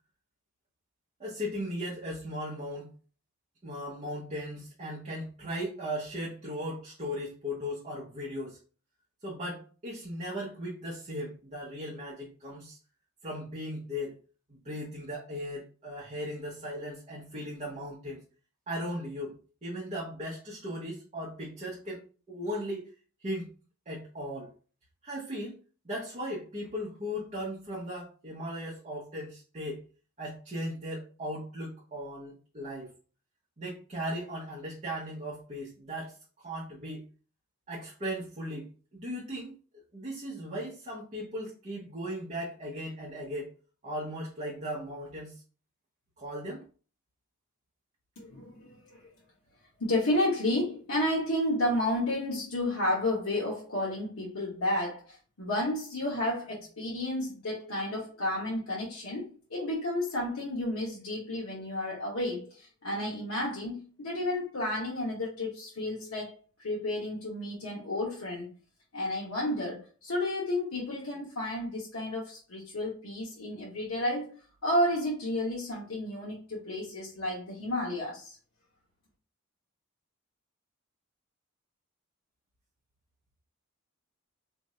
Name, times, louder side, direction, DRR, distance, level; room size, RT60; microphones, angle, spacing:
voice 1, 1.2-2.9 3.6-8.6 9.2-12.8 13.2-14.2 14.5-18.2 18.7-22.0 22.3-22.9 23.2-23.5 23.9-24.5 25.0-25.6 25.8-29.8 30.2-32.9 33.6-37.0 37.7-39.6 39.9-43.5 43.8-45.4 46.2-46.6, equal, 30° right, -4 dB, 0.7 m, -37 dB
voice 2, 48.2-49.1 49.8-68.5 68.9-74.3 74.6-78.4, left 1 dB, 90° left, -4 dB, 0.9 m, -31 dB
2.7 x 2.4 x 4.1 m, 0.39 s
head